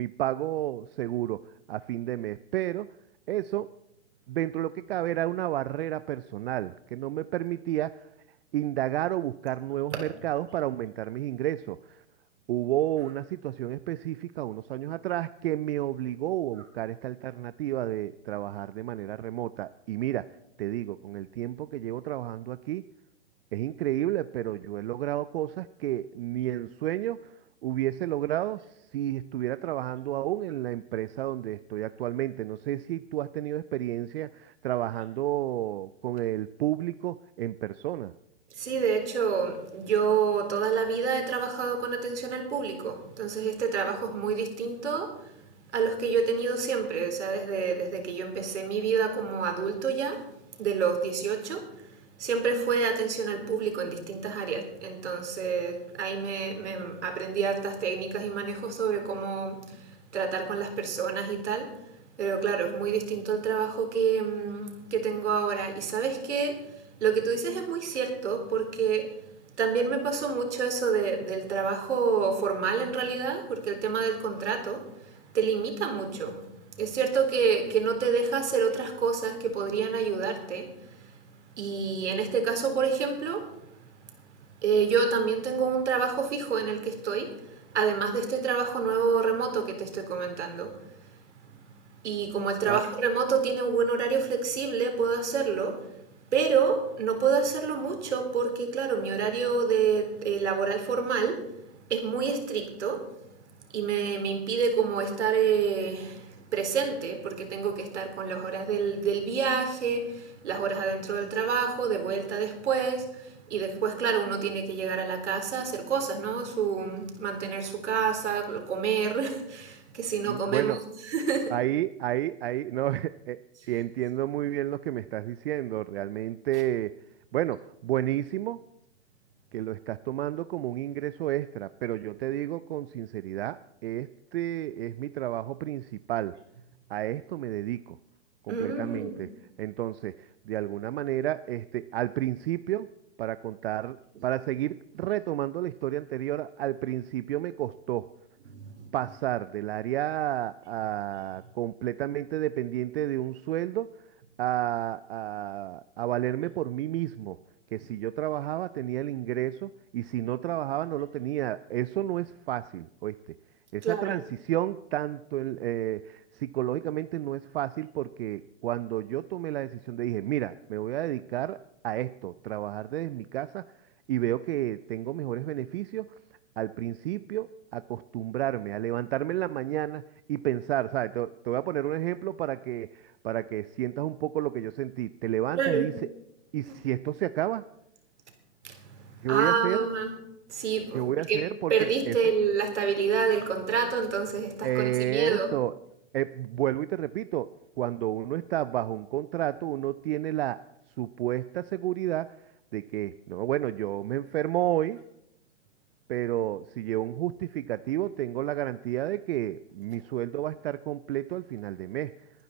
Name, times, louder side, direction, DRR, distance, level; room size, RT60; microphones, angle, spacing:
voice 1, 0.0-1.4 1.7-2.9 3.3-3.7 4.3-8.1 8.5-12.0 12.5-20.3 20.6-22.8 23.5-38.1 92.7-92.8 120.3-120.8 121.5-123.4 123.7-127.0 127.3-128.6 129.5-136.3 136.9-138.0 138.5-139.3 139.6-142.9 143.2-144.0 144.2-148.1 148.9-153.9 154.4-157.4 157.7-163.2 163.7-171.6 171.8-173.6 174.1-176.1 176.6-180.0 180.3-186.1 186.5-187.6 189.2-189.8 190.9-192.2 194.6-195.7 196.1-197.5 197.8-200.6 201.0-202.3 202.7-205.0 206.1-212.1, right 14 dB, 60° right, 15 dB, 0.5 m, -31 dB
voice 2, 38.6-45.1 45.7-50.2 50.6-61.7 62.2-69.1 69.6-76.4 76.8-81.0 81.6-83.5 84.6-90.8 91.7-91.8 92.0-95.8 96.3-101.4 101.9-103.1 103.7-121.5 138.5-139.2 148.5-148.8 163.8-164.1 185.6-185.9 188.6-188.7 189.0-190.1 190.5-191.4 191.7-195.5, right 6 dB, 80° right, 4 dB, 3.9 m, -28 dB
23.0 x 10.0 x 4.2 m, 0.80 s
hypercardioid pair, 135°, 34 cm